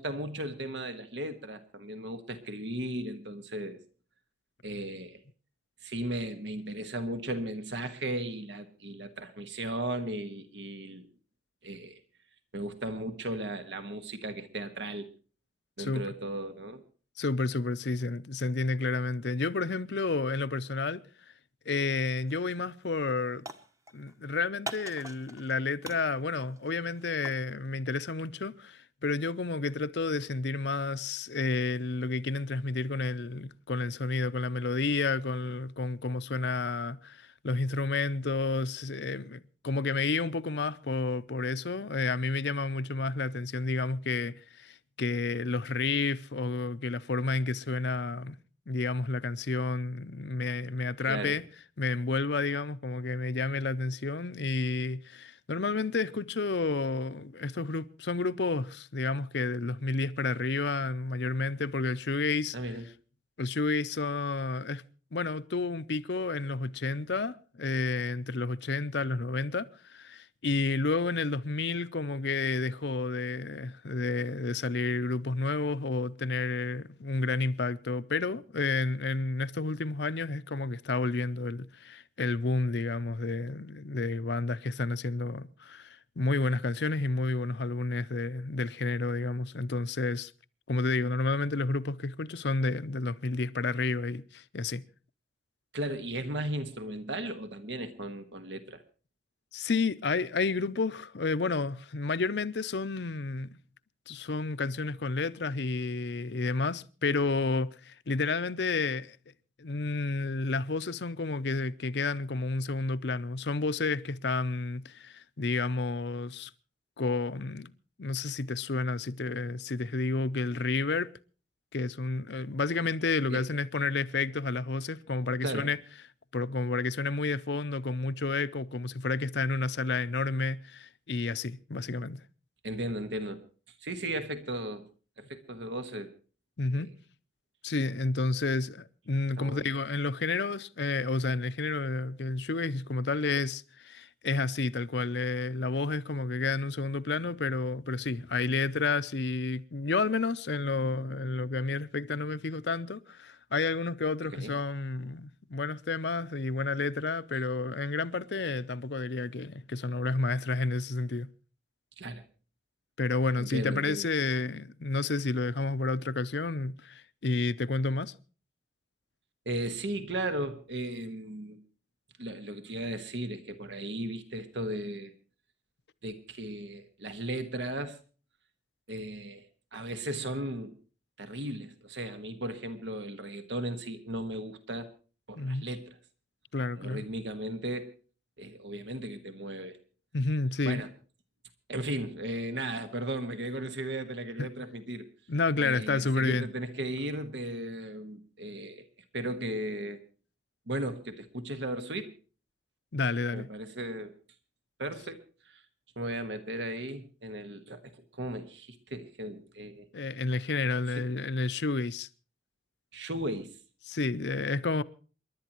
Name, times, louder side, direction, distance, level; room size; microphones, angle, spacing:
voice 1, 0.0-3.8 4.6-5.2 5.8-11.1 11.6-12.0 12.5-15.1 15.8-16.8 51.1-51.4 62.5-62.8 95.7-98.8 123.3-123.4 125.4-125.7 132.6-133.4 133.8-134.8 135.2-136.1 136.7-136.9 139.4-139.6 154.3-154.5 162.0-162.2 163.4-164.0 169.4-171.6 172.2-175.1 176.0-178.0 178.9-179.4 179.7-180.7 181.2-184.9 185.3-186.0 186.7-187.9 188.4-189.8 190.6-190.9 191.7-195.0 195.6-198.8 199.1-200.0 200.7-202.1 203.3-204.1 204.8-205.2 205.5-205.6 206.0-209.9 211.0-211.1 212.9-213.5, right 1 dB, 80° right, 1.6 m, -36 dB
voice 2, 15.8-16.1 17.2-21.0 21.7-23.4 23.9-48.4 48.7-51.4 51.8-62.6 63.4-64.8 65.1-90.3 90.7-94.8 99.5-103.6 104.1-109.2 109.6-116.5 117.0-117.7 118.0-121.1 121.7-125.8 126.3-132.2 136.6-136.9 137.6-161.3 163.0-168.1 185.3-185.7 186.5-187.1 190.1-190.8 194.4-194.5 195.3-196.5 202.9-203.5 209.9-212.1 213.9-214.8, left 3 dB, 70° left, 0.7 m, -30 dB
sound 1, 22.3-22.6 22.9-24.1 24.7-25.5 25.8-27.5, right 1 dB, 20° right, 0.9 m, -43 dB
28.0 x 11.5 x 3.0 m
head